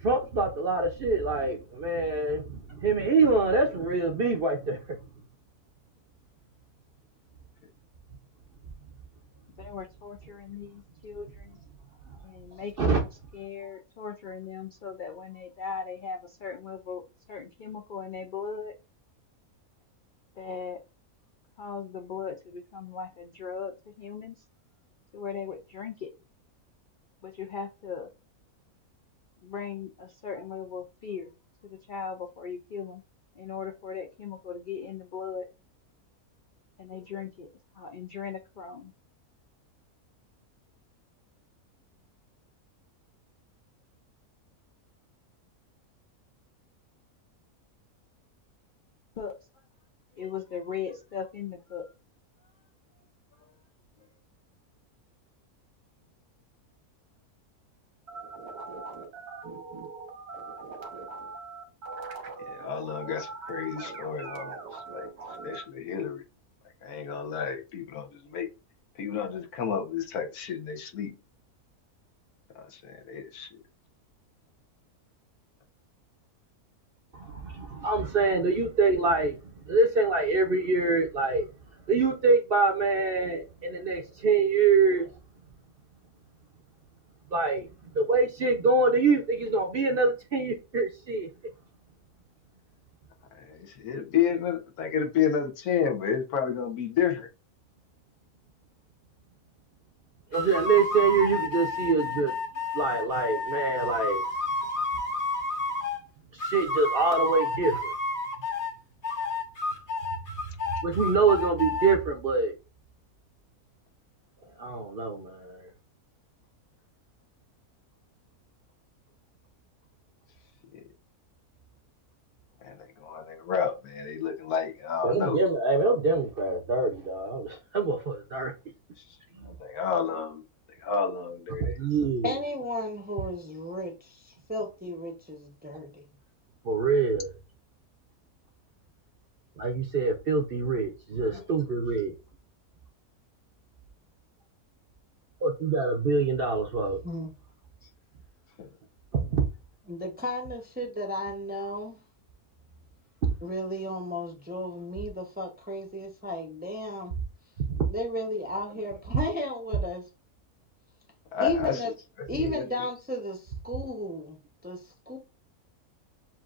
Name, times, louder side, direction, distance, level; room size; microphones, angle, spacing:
voice 1, 0.0-5.0 12.8-13.0 77.1-79.4 79.6-81.5 81.9-85.1 87.3-87.7 87.9-91.3 100.3-102.4 102.7-104.2 106.3-107.9 110.8-112.5 114.6-115.7 125.0-128.5 129.3-129.5 131.5-132.3 136.6-137.3 139.6-142.1 145.4-147.0 149.1-149.4 157.7-157.9, right 4 dB, 55° right, 0.7 m, -25 dB
voice 2, 9.5-11.6 12.2-17.0 17.3-18.8 20.4-20.8 21.6-24.4 25.1-26.1 27.2-28.1 29.4-31.3 31.6-33.0 33.3-35.5 36.8-37.5 37.7-38.9 49.2-49.3 50.1-51.9 53.4-53.5 54.0-54.1, left 6 dB, 65° left, 0.4 m, -38 dB
sound 1, 58.1-65.7, right 3 dB, 80° right, 1.7 m, -41 dB
voice 3, 62.5-65.1 65.4-66.2 66.8-68.5 69.0-71.1 72.7-73.5 93.3-97.3 122.6-125.4 129.0-129.1 129.6-130.4 130.8-131.7 141.3-141.4 148.6-148.7 161.3-161.8 162.4-162.6, left 7 dB, 85° left, 1.3 m, -30 dB
sound 2, 100.3-106.0 106.4-108.7 109.0-111.9, left 2 dB, 50° left, 1.5 m, -31 dB
voice 4, 132.2-136.0 147.0-147.3 149.9-152.0 153.4-157.1 157.9-160.1 161.4-161.9 162.3-164.4 164.6-165.2, left 1 dB, 10° right, 0.5 m, -34 dB
7.2 x 2.6 x 2.4 m
omnidirectional pair, 1.6 m